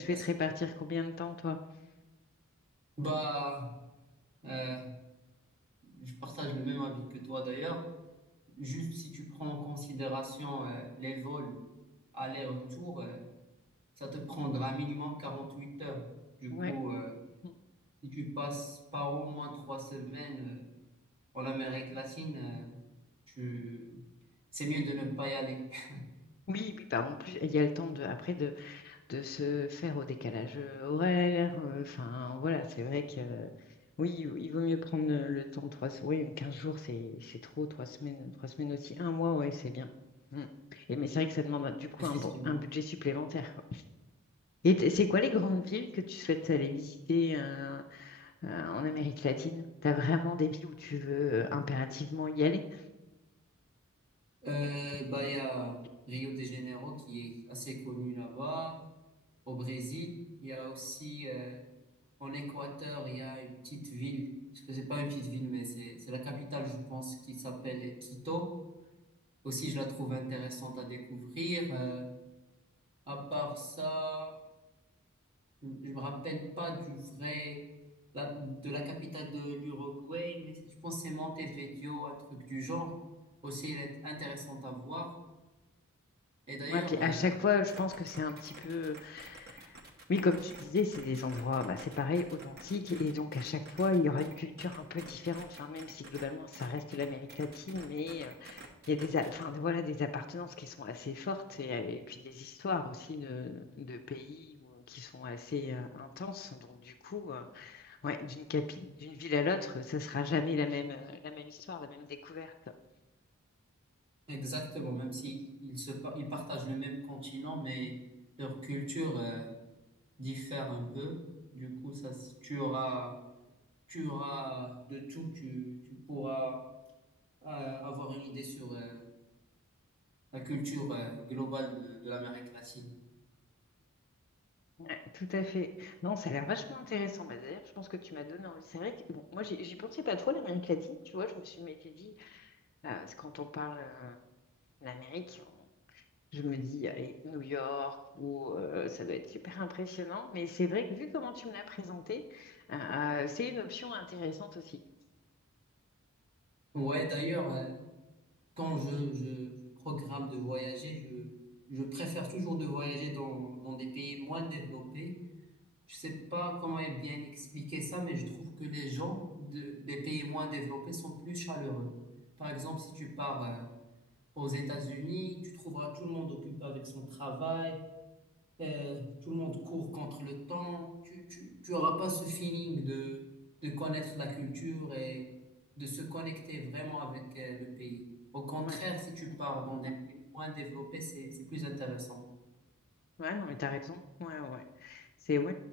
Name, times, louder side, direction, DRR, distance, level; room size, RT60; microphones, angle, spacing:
voice 1, 0.0-1.6 16.5-16.7 17.4-17.5 26.5-33.5 34.0-39.9 40.3-43.8 44.6-52.8 86.7-89.6 90.1-112.5 134.8-142.5 142.8-144.2 144.8-145.5 146.3-154.8 188.6-188.8 193.2-195.5, left 4 dB, 45° left, 7 dB, 0.3 m, -35 dB
voice 2, 3.0-3.7 4.4-4.9 5.8-7.8 8.5-11.5 12.1-13.2 14.0-16.0 16.4-17.1 18.0-20.6 21.3-22.8 23.4-24.0 24.5-26.0 42.0-42.6 54.4-55.8 56.1-58.8 59.5-60.1 60.4-61.6 62.2-64.2 64.7-68.4 69.4-72.0 73.1-74.3 75.6-77.6 78.1-82.9 83.4-85.1 86.5-87.4 114.3-117.9 118.4-119.5 120.2-121.2 121.5-123.1 123.9-125.7 126.1-126.6 127.4-129.0 130.3-132.9 156.7-157.8 158.6-161.3 161.7-165.1 165.9-171.9 172.4-173.7 174.4-177.8 178.6-183.2 183.6-185.3 185.8-188.0 188.3-192.2, right 1 dB, 25° right, -3 dB, 1.7 m, -38 dB
sound 1, 87.7-96.3 96.5-99.4, right 3 dB, 50° right, 1.0 m, -50 dB
10.5 x 6.6 x 2.9 m, 1.1 s
head